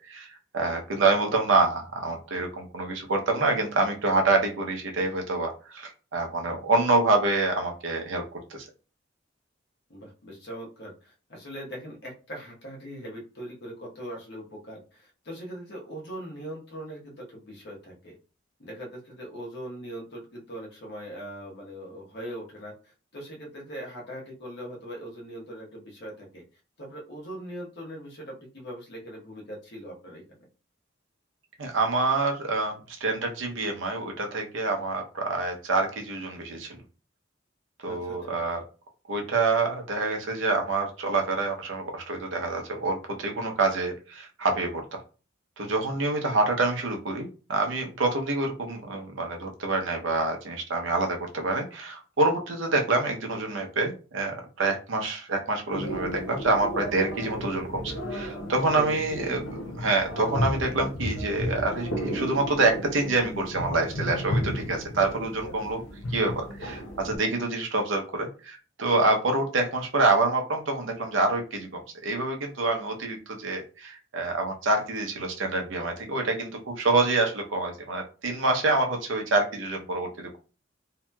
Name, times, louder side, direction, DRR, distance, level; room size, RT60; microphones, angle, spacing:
voice 1, 0.5-8.7 31.6-36.8 37.8-38.6 39.1-44.8 45.6-65.8 66.1-80.4, right 3 dB, 75° right, 2 dB, 0.7 m, -27 dB
voice 2, 9.9-18.2 18.6-26.4 26.8-30.2 37.8-38.4 58.7-59.3, equal, 60° left, -1 dB, 1.0 m, -41 dB
sound 1, 55.7-67.2, equal, 75° left, 0.6 m, -33 dB
2.8 x 2.7 x 2.2 m, 0.35 s
head